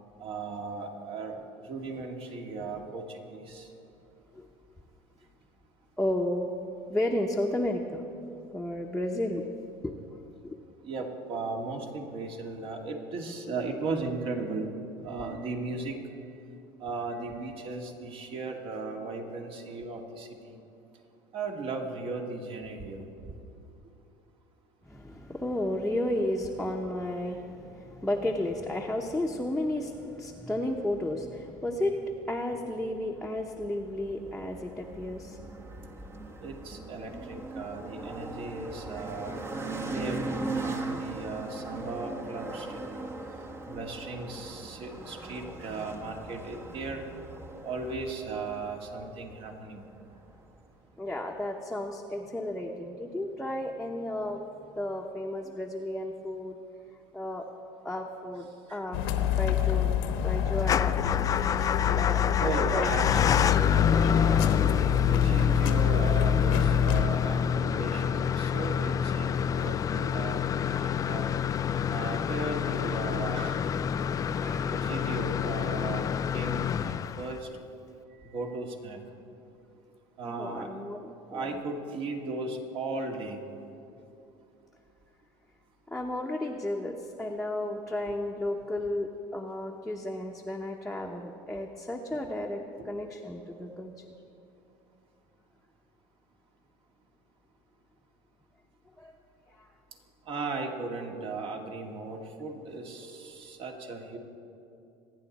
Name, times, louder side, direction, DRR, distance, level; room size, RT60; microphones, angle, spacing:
voice 1, 0.2-1.4 1.6-3.7 10.8-14.7 15.0-16.0 16.8-20.6 21.3-23.0 36.4-39.3 39.9-43.0 43.7-47.0 47.6-49.8 58.7-58.8 61.6-61.7 62.4-71.3 71.9-73.7 74.7-77.5 78.2-79.0 80.2-80.7 81.3-83.4 100.3-104.2, right 3 dB, 50° right, 2 dB, 2.2 m, -36 dB
voice 2, 6.0-6.5 6.9-8.0 8.5-10.0 10.4-10.6 24.8-35.4 40.9-41.0 51.0-54.4 54.7-56.6 57.1-57.5 57.8-59.0 59.4-59.9 60.2-61.0 62.0-62.9 74.4-74.7 80.2-81.6 85.9-94.0 99.0-99.1 99.5-99.7, left 1 dB, 5° left, -2 dB, 1.0 m, -33 dB
sound 1, 33.2-50.7, right 2 dB, 20° right, 1.1 m, -39 dB
sound 2, 58.9-67.0, left 9 dB, 85° left, 1.2 m, -26 dB
Motor vehicle (road) / Engine starting / Idling, 60.6-77.6, left 8 dB, 30° left, 0.4 m, -28 dB
26.5 x 9.9 x 4.2 m, 2.8 s
supercardioid pair, 105°, 12 cm